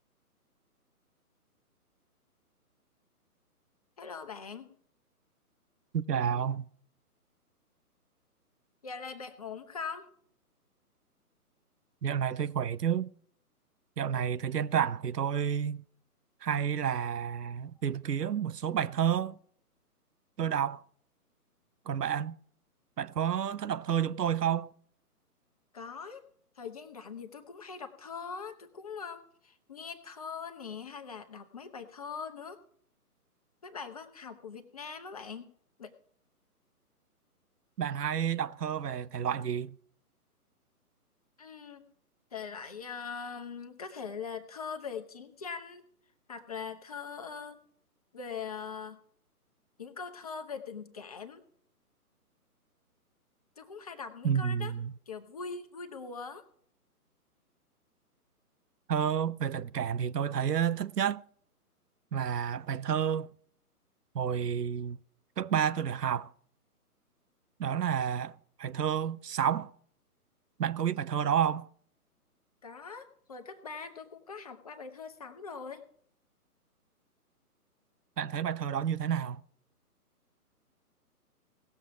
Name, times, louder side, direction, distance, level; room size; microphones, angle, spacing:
voice 1, 4.0-4.7 8.8-10.1 25.7-26.2 26.6-32.6 33.6-35.5 35.8-35.9 41.4-41.9 42.3-45.8 46.3-47.6 48.1-49.0 49.8-51.4 53.6-54.7 55.1-56.4 72.6-75.8, left 5 dB, 25° left, 0.6 m, -42 dB
voice 2, 5.9-6.6 12.0-13.1 14.0-15.8 16.4-19.4 20.4-20.8 21.9-22.4 23.0-24.7 37.8-39.8 54.2-54.9 58.9-61.2 62.1-63.3 64.1-65.0 65.4-66.3 67.6-69.7 70.6-71.7 78.2-79.4, right 8 dB, 90° right, 0.6 m, -30 dB
17.5 x 7.0 x 4.9 m
figure-of-eight pair, 140°, 46 cm